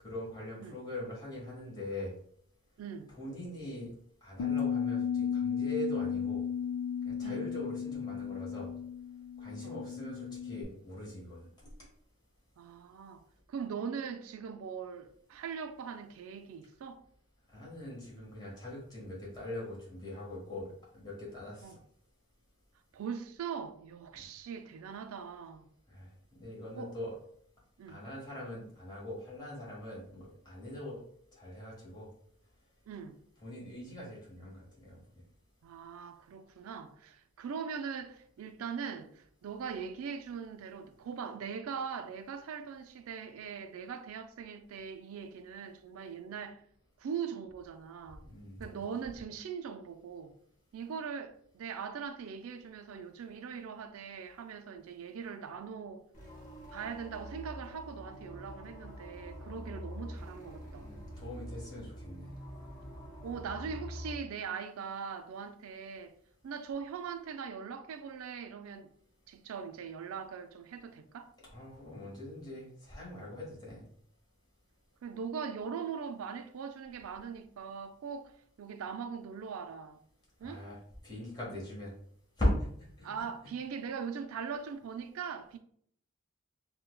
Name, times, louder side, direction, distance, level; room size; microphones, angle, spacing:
voice 1, 0.0-2.1 3.2-3.9 4.2-6.4 7.0-8.7 9.4-11.5 17.5-20.7 20.9-21.8 25.9-26.1 26.4-27.1 27.9-31.0 31.3-32.1 33.4-35.0 48.2-48.8 60.8-62.3 71.5-73.8 80.4-81.9 82.4-82.7 83.0-83.3, left 1 dB, 20° left, 1.2 m, -40 dB
voice 2, 2.8-3.2 7.2-7.5 9.6-9.8 12.6-13.2 13.5-17.0 21.6-21.8 22.9-25.7 26.8-27.0 27.8-28.0 32.9-33.2 35.6-46.6 47.0-48.2 48.6-50.3 50.7-56.0 56.7-60.9 63.2-66.1 66.4-68.9 69.3-71.3 75.0-78.3 78.6-80.0 80.4-80.7 83.0-85.6, right 6 dB, 70° right, 0.4 m, -41 dB
Bass guitar, 4.4-10.6, left 7 dB, 85° left, 0.4 m, -34 dB
sound 1, 56.1-64.1, equal, 35° left, 0.9 m, -45 dB
4.3 x 2.2 x 2.2 m
head